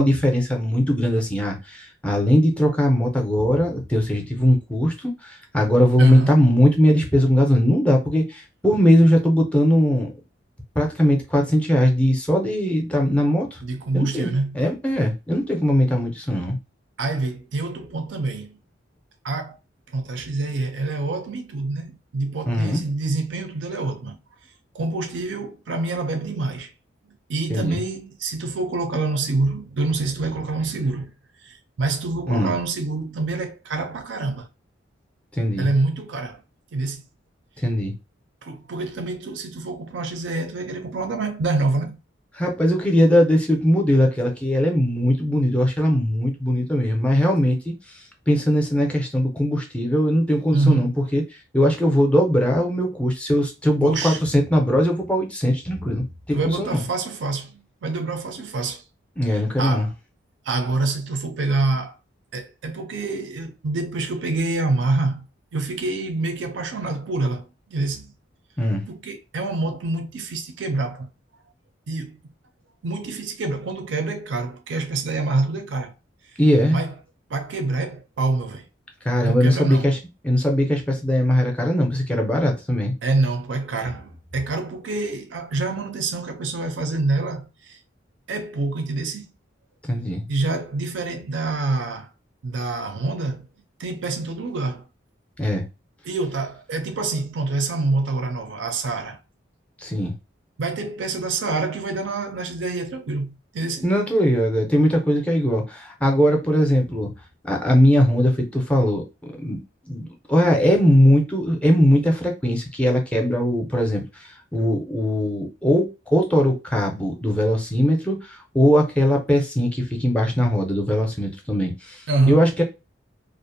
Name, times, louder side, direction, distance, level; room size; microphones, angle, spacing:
voice 1, 0.0-10.1 10.8-13.6 13.9-16.6 22.5-22.8 27.5-27.8 32.3-32.5 35.3-35.7 37.6-37.9 42.3-51.2 51.5-56.8 59.2-59.9 68.6-68.8 76.4-76.8 79.0-80.0 80.2-82.9 89.8-90.3 95.4-95.7 99.8-100.1 103.8-107.1 107.4-109.0 109.4-109.6 109.9-122.6, equal, 5° left, 0.4 m, -20 dB
voice 2, 6.0-6.4 13.6-14.6 17.0-18.6 19.2-19.6 19.9-24.2 24.7-26.7 27.3-31.1 31.4-34.5 35.6-36.4 36.7-37.0 38.4-42.0 50.5-50.9 53.8-54.2 56.3-58.8 59.3-59.9 60.5-62.0 62.3-65.3 65.5-68.1 68.9-71.1 71.9-72.2 72.8-75.9 76.7-76.9 77.3-78.7 79.2-79.9 83.0-87.8 88.3-89.3 90.3-92.1 92.4-93.5 93.8-94.9 96.1-99.2 100.6-103.9 122.1-122.5, right 3 dB, 70° right, 0.4 m, -26 dB
2.4 x 2.0 x 2.6 m
head